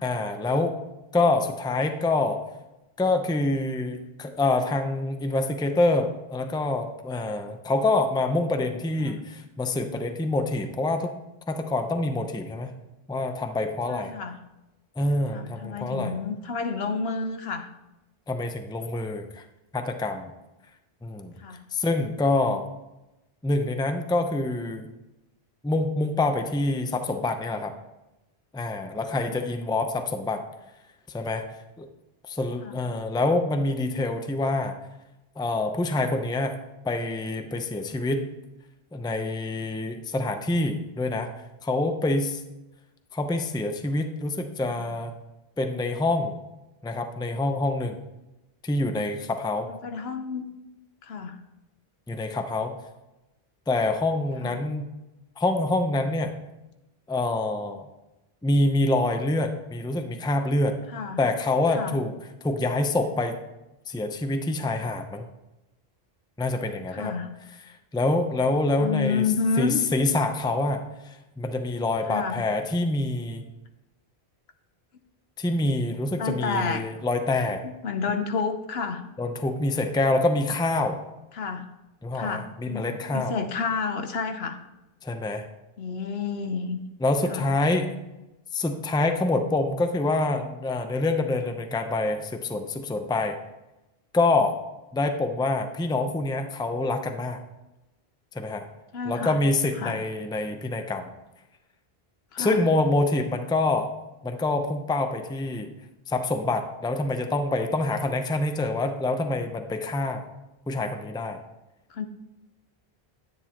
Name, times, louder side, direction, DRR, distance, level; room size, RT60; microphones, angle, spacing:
voice 1, 0.0-0.8 1.1-2.4 3.0-11.2 11.5-12.7 13.1-14.1 15.0-16.1 18.3-19.4 19.7-20.3 21.0-21.3 21.7-22.7 23.4-24.9 25.6-27.7 28.5-30.4 31.1-31.4 31.8-31.9 32.3-34.8 35.4-36.6 36.8-38.3 38.9-41.3 41.6-42.4 43.1-45.1 45.6-46.3 46.8-48.0 48.6-49.7 52.1-52.8 53.7-54.9 55.4-56.3 57.1-57.9 58.4-60.8 61.2-62.1 62.4-63.5 63.9-65.3 66.4-67.2 67.9-69.3 69.6-73.4 75.4-77.6 79.2-81.0 82.0-83.3 85.0-85.5 87.0-87.9 88.5-93.4 94.1-94.6 94.9-97.4 98.3-98.6 99.1-101.1 102.4-103.9 104.2-105.7 106.1-110.3 110.7-111.4, left 2 dB, 5° left, 6 dB, 0.5 m, -26 dB
voice 2, 13.9-14.4 15.3-17.7 21.4-21.6 29.3-29.4 32.6-32.8 44.6-44.8 49.7-50.5 51.0-51.4 54.4-54.6 60.9-61.2 61.7-62.0 66.9-67.3 68.8-69.8 72.1-72.4 76.2-76.9 77.6-79.0 81.3-81.7 82.1-84.6 85.8-86.8 87.3-87.5 98.9-99.4 99.8-100.0 102.3-102.7 111.9-112.1, left 5 dB, 75° left, 7 dB, 1.1 m, -30 dB
10.5 x 9.7 x 3.0 m, 0.98 s
omnidirectional pair, 1.1 m